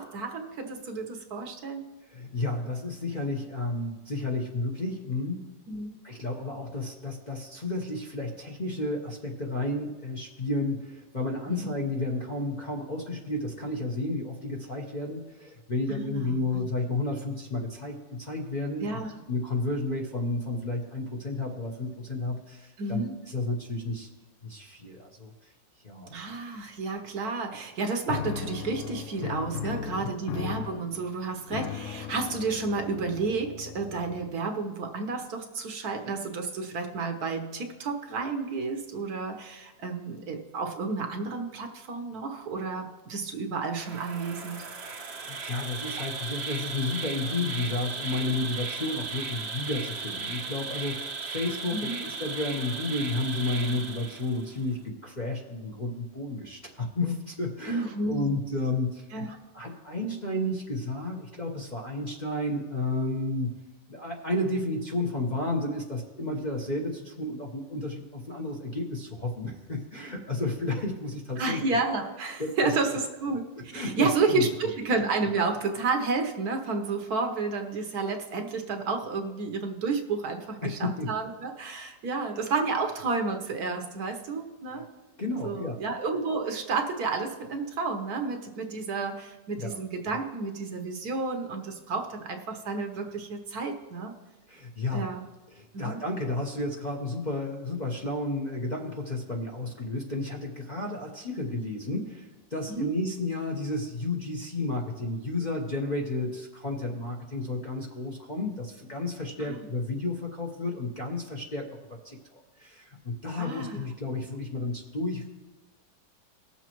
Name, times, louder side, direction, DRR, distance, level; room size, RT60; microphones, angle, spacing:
voice 1, 0.0-1.8 5.7-6.0 11.5-11.7 15.9-16.6 18.8-19.1 22.8-23.2 26.1-44.6 51.7-52.0 57.7-58.3 59.1-59.3 71.4-84.8 85.4-94.1 94.9-95.3 95.7-96.0 102.7-102.9 109.4-109.7 113.4-113.8, right 4 dB, 65° right, 4 dB, 1.4 m, -31 dB
voice 2, 2.1-5.5 6.0-19.0 19.3-24.1 24.4-25.5 25.8-26.1 29.6-30.1 45.0-63.5 63.9-71.6 72.4-72.7 73.6-74.4 80.6-81.1 84.7-84.8 85.2-85.8 89.6-89.8 94.5-95.1 95.5-111.7 112.0-115.3, left 2 dB, 30° left, -1 dB, 0.9 m, -32 dB
sound 1, 28.1-34.5, left 8 dB, 70° left, 0.7 m, -37 dB
Insect, 43.8-54.6, right 4 dB, 45° right, 0.9 m, -36 dB
19.5 x 7.2 x 3.0 m, 1.2 s
omnidirectional pair, 1.9 m